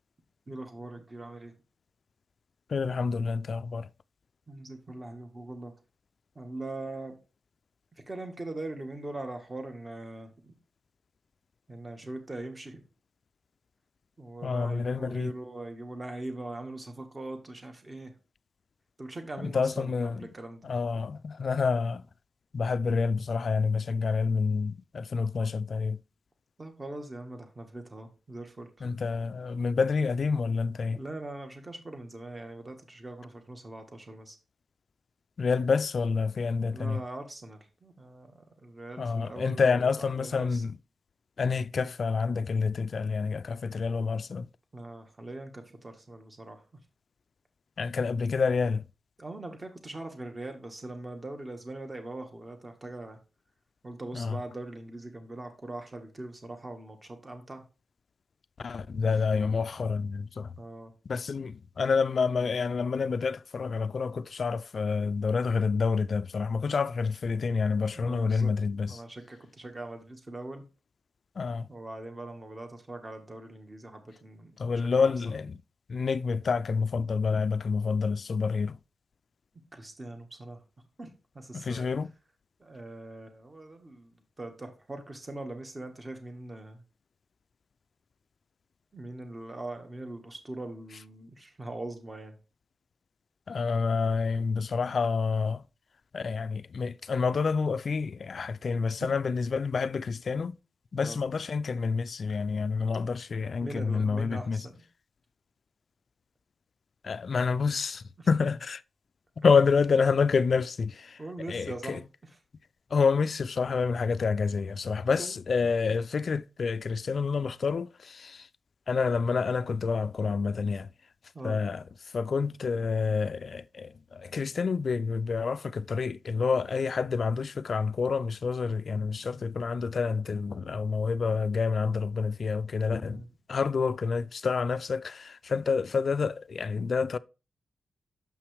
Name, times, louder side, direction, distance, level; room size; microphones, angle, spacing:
voice 1, 0.5-1.5 4.5-5.7 6.3-7.1 8.1-10.5 11.7-12.8 14.2-18.1 19.0-20.7 26.6-28.9 30.9-34.4 36.7-40.6 43.0-43.5 44.7-46.6 49.2-53.2 53.8-57.6 59.0-59.9 60.6-60.9 67.9-68.5 68.8-70.6 71.7-75.1 79.7-80.6 81.0-81.9 82.6-86.8 88.9-92.3 98.9-99.1 100.9-101.2 103.6-104.7 108.2-108.3 109.4-109.5 111.2-112.4 115.2-115.3 115.8-115.9 121.3-121.6 133.0-133.3, right 2 dB, 25° right, 1.7 m, -41 dB
voice 2, 2.7-3.9 14.4-15.3 19.4-20.3 20.6-22.0 22.5-26.0 28.8-31.0 35.4-37.0 39.0-40.8 41.4-44.5 47.8-48.8 54.1-54.4 58.6-60.5 61.1-69.0 71.4-71.7 74.6-75.6 75.9-78.8 81.5-82.1 93.5-95.6 96.1-100.5 100.9-104.6 107.0-108.8 109.4-111.2 111.5-112.0 112.9-118.5 118.9-120.9 121.4-121.8 122.1-133.2 133.5-137.2, left 5 dB, 55° left, 0.3 m, -28 dB
7.0 x 5.7 x 3.4 m
cardioid pair, 80°, 0 cm